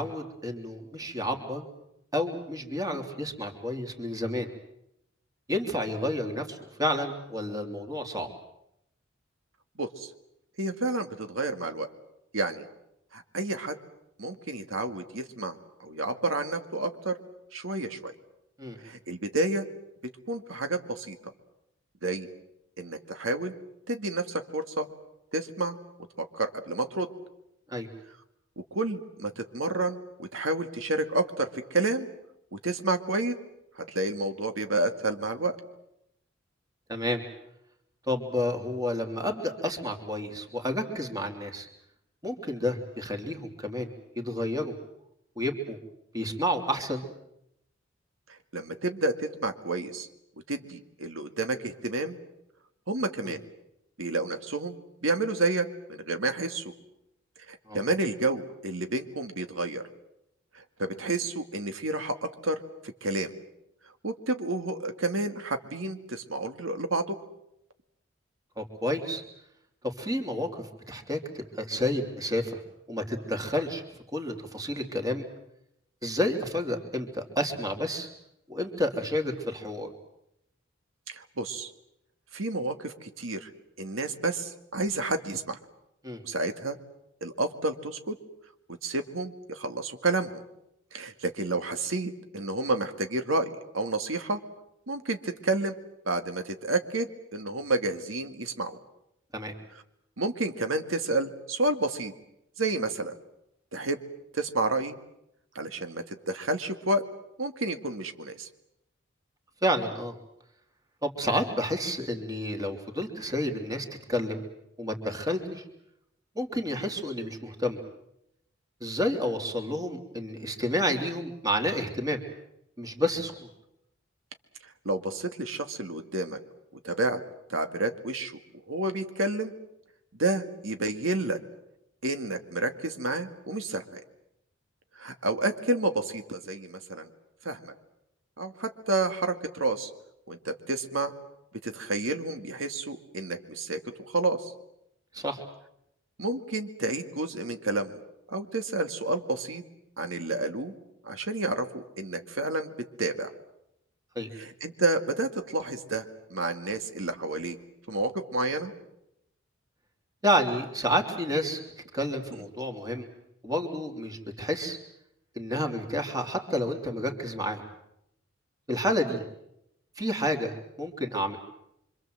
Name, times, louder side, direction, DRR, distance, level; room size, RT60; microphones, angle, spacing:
voice 1, 0.0-1.7 2.1-4.5 5.5-8.3 18.6-18.8 27.7-27.9 36.9-37.2 38.1-41.7 42.2-44.7 45.4-45.8 46.1-47.0 53.2-53.3 57.7-57.8 68.6-69.2 69.8-72.6 72.9-73.8 74.1-75.2 76.0-78.1 78.5-79.9 86.0-86.2 99.3-99.5 109.6-110.1 111.0-114.4 114.8-115.6 116.3-117.8 118.8-122.2 122.8-123.5 145.1-145.4 154.1-154.3 160.2-161.6 161.9-163.1 163.4-164.8 165.4-167.6 168.7-169.2 170.0-170.5 170.8-171.4, equal, 20° right, 4 dB, 2.9 m, -30 dB
voice 2, 9.8-10.1 10.6-11.9 12.3-12.7 13.1-13.8 14.2-17.2 17.5-18.1 18.8-19.7 20.3-21.2 22.0-22.3 22.8-23.5 23.9-24.9 25.3-25.8 26.2-27.1 28.7-32.1 32.5-33.4 33.8-35.5 48.3-50.1 50.5-52.2 52.9-53.4 54.0-54.8 55.0-56.7 57.5-59.8 60.5-63.3 64.0-67.2 81.1-81.7 82.3-83.5 83.8-85.6 86.2-86.8 87.2-88.2 88.8-90.4 90.9-94.4 94.9-95.7 96.1-98.8 100.2-102.1 102.6-103.1 103.7-104.0 104.3-105.0 105.6-107.0 107.4-108.5 124.8-126.4 126.8-127.2 127.5-128.3 128.7-129.5 130.2-131.4 132.0-134.0 135.0-137.1 137.4-137.7 138.4-139.9 140.3-141.1 141.6-143.8 144.1-144.5 146.2-148.0 148.3-149.6 150.0-150.7 151.0-152.7 153.0-153.3 154.3-157.6 157.9-158.7, right 2 dB, 90° right, 7 dB, 2.2 m, -30 dB
26.0 x 25.5 x 7.8 m, 0.81 s
head